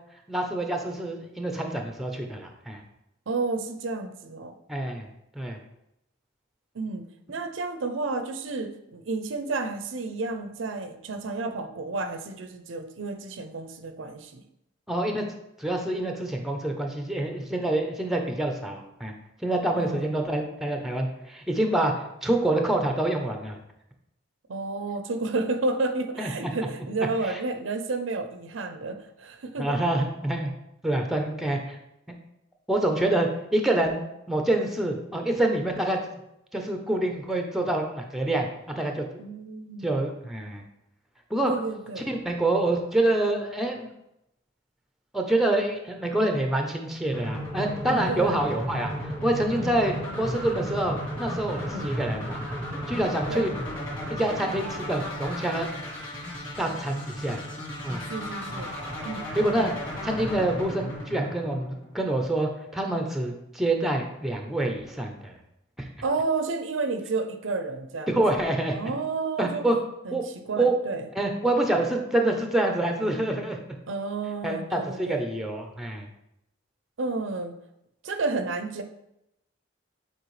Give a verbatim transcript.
拉斯维加斯是因为参展的时候去的啦，哎。哦，是这样子哦。哎，对。嗯，那这样的话，就是你现在还是一样在常常要跑国外，还是就是只有因为之前公司的关系？哦，因为主要是因为之前公司的关系，现现在现在比较少，哎，现在大部分时间都待待在台湾，已经把出国的 quota 都用完了。哦，出国的 quota 用完，你知道吗？人生没有遗憾了。啊，是啊，但哎，我总觉得一个人某件事哦，一生里面大概就是固定会做到哪个量，啊，大概就就嗯，不过去美国，我觉得哎。我觉得美国人也蛮亲切的啊，呃，当然有好有坏啊。我也曾经在波士顿的时候，那时候我们自己一个人嘛，居然想去一家餐厅吃个龙虾大餐一下，啊，结果那餐厅的服务生居然跟我跟我说，他们只接待两位以上的。哦，是因为你只有一个人这样。对。哦，我很奇怪，对。哎，我也不晓得是真的是这样子还是。哦。那只是一个理由，哎。嗯，这个很难讲。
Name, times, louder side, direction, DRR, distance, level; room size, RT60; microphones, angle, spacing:
voice 1, 0.3-2.8 4.7-5.1 5.3-5.6 14.9-15.2 15.6-19.1 19.4-21.9 22.2-23.6 26.2-26.7 27.2-27.4 29.6-30.5 30.8-31.8 32.7-34.0 34.3-36.0 36.5-39.1 39.8-40.6 41.3-41.5 42.1-43.9 45.1-52.4 52.9-53.5 54.1-55.7 56.6-57.4 57.8-58.0 59.3-59.7 60.0-65.3 65.8-65.9 68.1-68.8 69.4-69.8 70.1-70.2 70.6-70.7 71.1-73.6 74.4-76.1, right 1 dB, ahead, 3 dB, 0.6 m, -26 dB
voice 2, 3.3-4.5 6.7-14.4 19.8-20.0 24.5-29.8 39.2-39.9 41.5-42.1 47.9-48.4 49.5-49.7 51.7-51.9 53.3-53.5 58.1-58.7 59.0-59.3 66.0-68.1 68.7-69.7 70.0-71.0 73.9-75.2 77.0-77.6 78.0-78.8, right 3 dB, 75° right, 8 dB, 0.6 m, -31 dB
sound 1, 47.1-62.1, equal, 25° left, 2.3 m, -34 dB
7.9 x 4.3 x 3.2 m, 0.84 s
head